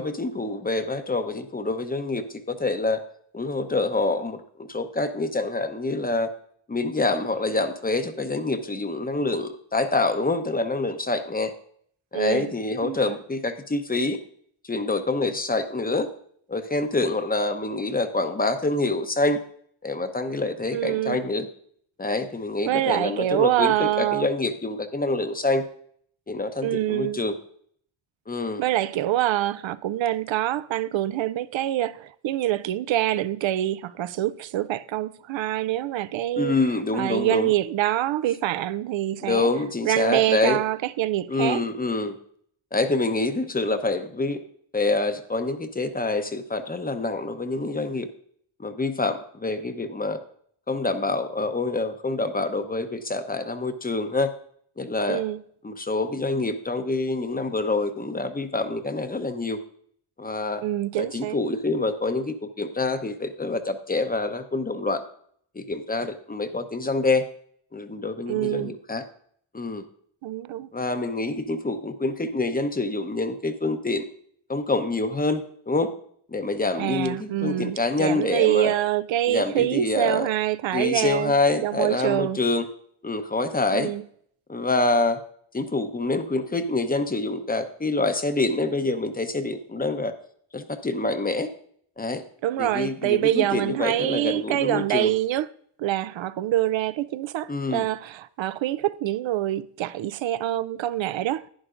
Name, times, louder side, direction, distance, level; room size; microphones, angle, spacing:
voice 1, 0.0-3.0 3.3-6.3 6.7-11.5 12.1-14.2 14.6-16.1 16.5-19.4 19.8-21.5 22.0-25.6 26.3-27.4 28.3-28.6 36.4-37.5 39.2-40.6 41.3-42.2 42.7-44.4 44.7-48.1 48.6-50.2 50.7-54.3 54.8-55.2 55.6-59.6 60.2-60.6 60.9-65.0 65.5-67.2 67.7-69.0 69.5-69.8 70.7-74.0 74.5-75.9 76.3-78.7 79.3-80.3 80.7-82.6 83.0-83.9 84.5-85.2 85.5-90.1 90.5-91.5 92.0-92.2 92.6-95.1 97.5-97.9, left 2 dB, 20° left, 0.8 m, -26 dB
voice 2, 12.1-12.5 12.8-13.2 20.7-21.2 22.7-24.3 26.6-27.2 28.6-36.6 36.9-39.5 39.8-41.6 55.1-55.4 60.6-61.4 68.3-68.7 70.2-70.7 76.7-81.3 81.6-82.4 83.7-84.0 92.4-95.5 95.8-101.5, right 14 dB, 70° right, 0.5 m, -25 dB
11.0 x 9.6 x 2.5 m
cardioid pair, 80°, 49 cm